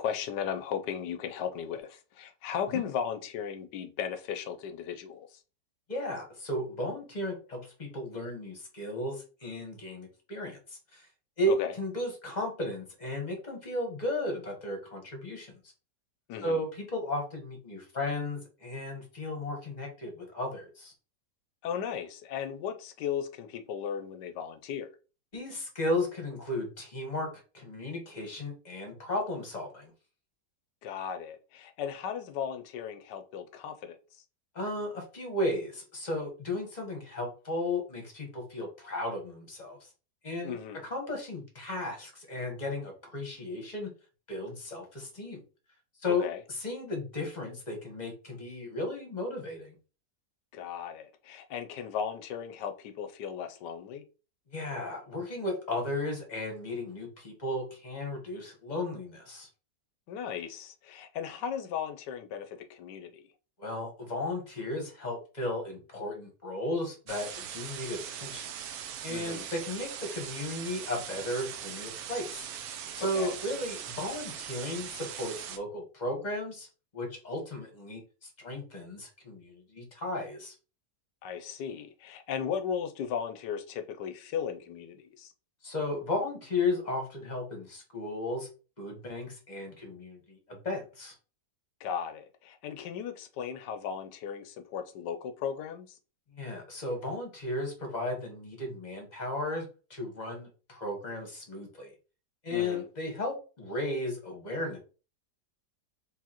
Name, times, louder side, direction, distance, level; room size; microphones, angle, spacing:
voice 1, 0.0-5.4 11.5-11.7 16.3-16.6 21.6-24.9 30.8-34.0 40.4-40.8 46.1-46.4 50.5-54.0 60.1-63.2 69.1-69.5 73.0-73.4 81.2-85.3 91.8-96.0 102.5-102.9, left 8 dB, 85° left, 1.3 m, -36 dB
voice 2, 5.9-11.1 11.4-15.5 16.4-20.9 25.3-29.9 34.5-39.8 40.2-40.6 40.9-43.9 44.3-45.4 46.0-46.3 46.6-49.7 54.5-59.5 63.6-68.5 69.0-72.5 72.9-76.7 76.9-80.5 85.6-88.5 88.8-91.1 96.3-101.9 102.4-104.8, left 1 dB, 30° left, 1.2 m, -35 dB
sound 1, 67.1-75.6, right 9 dB, 70° right, 1.0 m, -40 dB
4.7 x 3.6 x 2.9 m
omnidirectional pair, 1.8 m